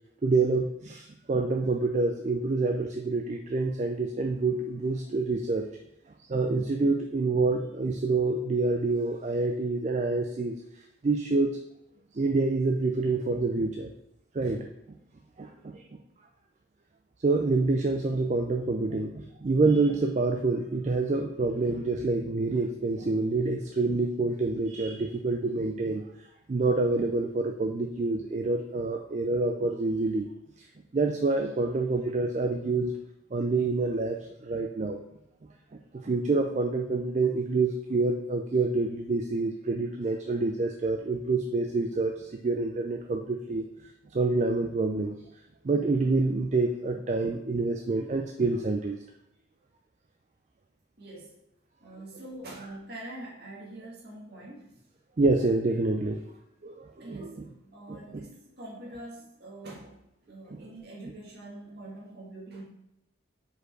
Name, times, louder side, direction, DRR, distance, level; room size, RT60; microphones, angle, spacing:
voice 1, 0.2-5.7 6.2-10.6 11.0-11.6 12.1-13.9 14.3-14.7 15.4-15.8 17.2-26.0 26.5-30.3 30.6-30.7 30.9-33.0 33.3-35.0 36.0-43.6 44.1-45.2 45.6-49.0 55.2-56.2 56.6-56.9 57.9-58.2, right 3 dB, 40° right, 4 dB, 0.4 m, -27 dB
voice 2, 51.0-51.3 51.8-54.8 57.0-62.6, right 1 dB, 55° right, -4 dB, 1.8 m, -44 dB
5.2 x 4.5 x 4.6 m, 0.82 s
head